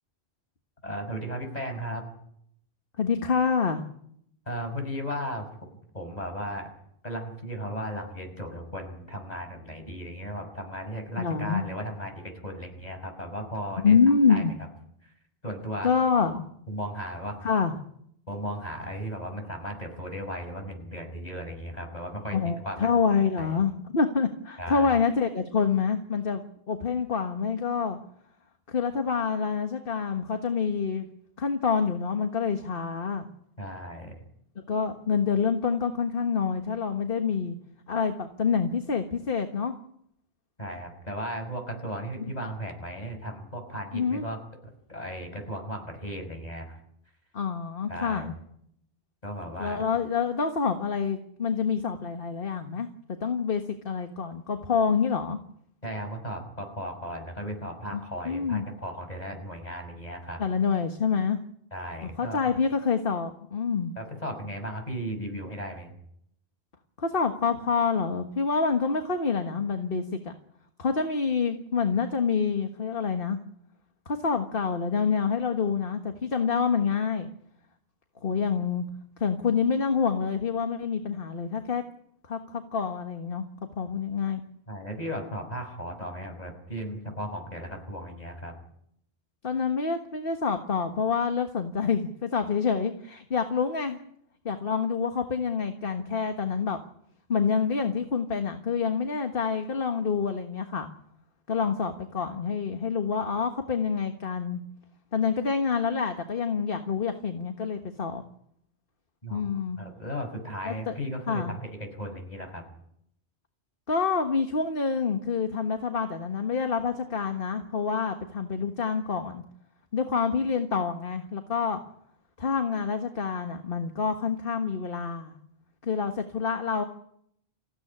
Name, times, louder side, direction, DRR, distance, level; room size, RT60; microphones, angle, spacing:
voice 1, 0.8-2.0 4.5-5.5 5.9-6.7 7.0-14.0 14.3-14.5 15.4-15.9 16.7-17.4 18.3-22.9 23.4-23.6 24.6-24.9 33.6-34.2 40.6-44.4 44.9-46.8 47.9-48.3 49.2-49.8 55.8-60.4 61.7-62.4 64.0-65.9 84.7-88.5 109.2-109.5 109.8-112.6, equal, 40° left, 5 dB, 5.7 m, -36 dB
voice 2, 3.0-3.8 11.2-11.6 13.8-14.5 15.8-16.5 17.4-17.7 22.3-28.0 28.7-31.1 31.4-33.3 34.7-37.6 37.9-39.7 42.2-42.3 43.9-44.2 47.3-48.3 49.6-55.4 57.9-58.6 60.4-61.4 62.0-63.9 67.0-70.3 70.8-73.4 74.0-77.3 78.2-78.8 79.2-81.8 82.3-83.4 83.8-84.4 89.4-94.0 94.4-96.8 97.3-100.9 101.5-104.6 105.1-108.2 109.3-109.8 110.6-110.9 111.3-111.5 113.9-119.4 119.9-121.8 122.4-125.4 125.8-126.8, left 5 dB, 60° left, 6 dB, 1.7 m, -27 dB
26.5 x 16.0 x 10.0 m, 0.74 s
omnidirectional pair, 1.1 m